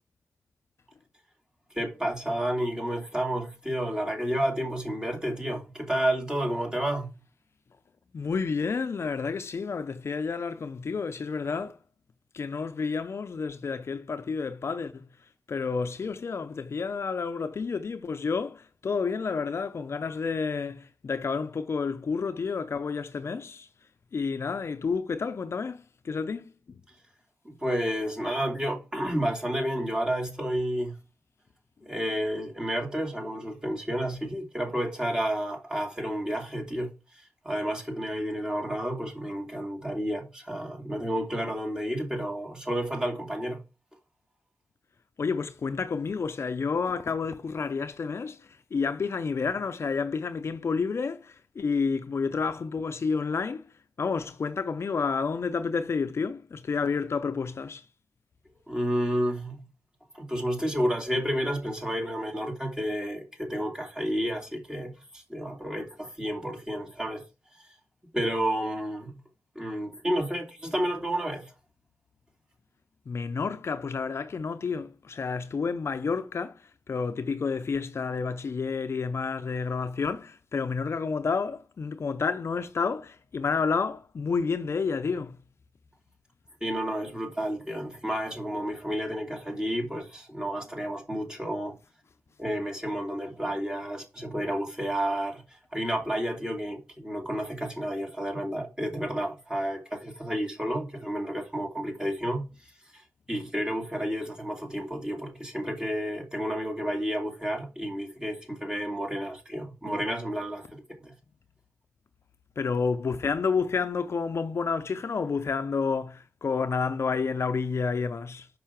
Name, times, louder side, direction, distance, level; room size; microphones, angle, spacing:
voice 1, 1.7-7.1 27.4-30.9 31.8-36.9 37.4-43.6 58.7-59.6 60.1-67.2 68.1-69.1 69.6-71.5 86.6-91.8 92.4-95.4 95.7-102.4 102.9-111.1, equal, 15° right, 2.4 m, -31 dB
voice 2, 8.1-11.8 12.3-15.1 15.5-23.7 24.1-26.8 45.2-53.7 54.0-57.8 73.1-76.6 76.9-85.4 112.6-118.5, left 5 dB, 60° left, 0.5 m, -30 dB
5.6 x 5.5 x 5.8 m
wide cardioid pair, 105°, 5 cm